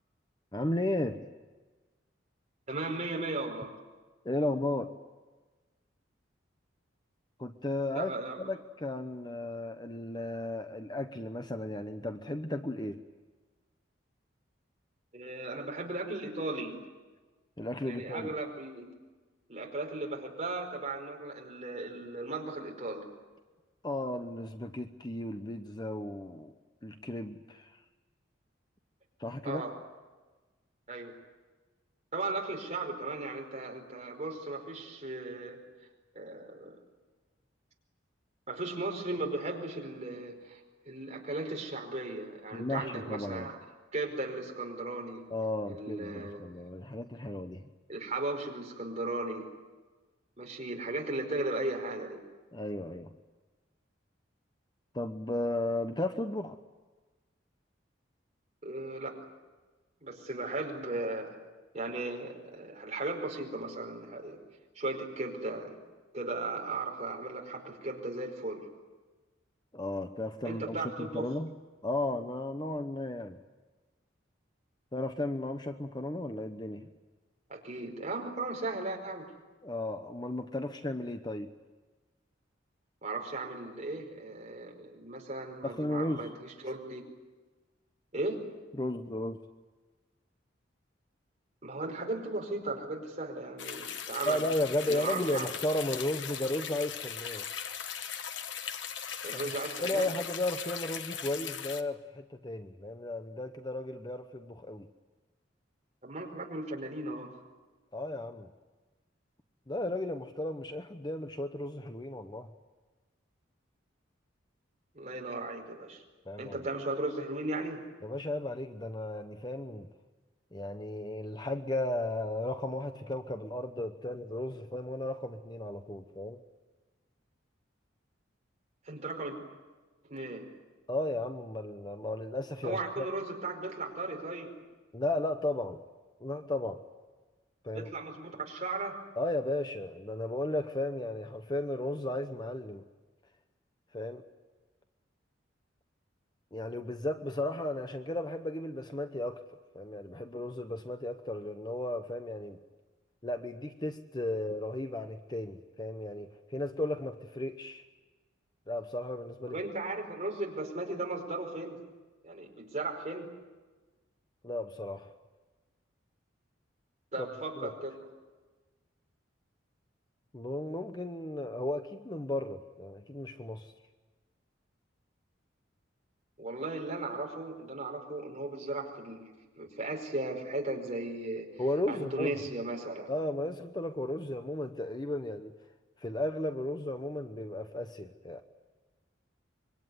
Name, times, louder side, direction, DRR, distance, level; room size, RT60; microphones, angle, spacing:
voice 1, 0.5-1.2 4.2-4.9 7.4-8.1 8.4-13.0 17.6-18.4 23.8-26.5 26.8-27.8 29.2-29.6 42.5-43.5 45.3-47.7 52.5-53.2 54.9-56.6 69.7-71.5 71.8-73.4 74.9-76.9 79.6-81.5 85.6-86.3 88.8-89.4 94.3-97.5 99.4-99.5 99.8-104.9 107.9-108.5 109.7-112.5 116.3-116.5 118.0-119.9 120.5-126.4 130.9-133.1 134.9-135.8 136.2-136.8 137.6-137.9 139.2-142.8 143.9-144.2 146.5-152.6 153.2-157.8 158.7-159.6 164.4-165.1 167.2-167.3 167.6-167.7 170.3-173.7 181.6-182.3 183.1-185.5 186.0-188.4, left 1 dB, 20° left, 8 dB, 0.9 m, -35 dB
voice 2, 2.7-3.7 7.9-8.4 15.1-16.8 17.8-18.9 19.5-23.0 23.8-23.9 29.4-29.8 30.9-31.1 32.1-35.6 36.1-36.8 38.5-43.6 43.9-45.2 45.7-46.7 47.9-49.5 50.4-52.2 58.6-59.2 60.0-61.4 61.7-64.4 64.7-65.7 66.1-68.7 70.4-71.3 77.5-79.3 83.0-87.0 88.1-88.4 91.6-94.4 94.8-95.5 99.2-100.1 106.0-107.4 114.9-116.0 116.4-117.8 128.8-129.4 130.1-130.5 132.6-134.5 137.7-139.0 159.5-161.8 162.2-163.3 167.1-168.0 176.4-181.5 181.9-183.1, right 2 dB, 35° right, 1 dB, 4.9 m, -36 dB
sound 1, 93.6-101.8, left 8 dB, 75° left, 1.3 m, -39 dB
25.5 x 23.5 x 9.6 m, 1.2 s
head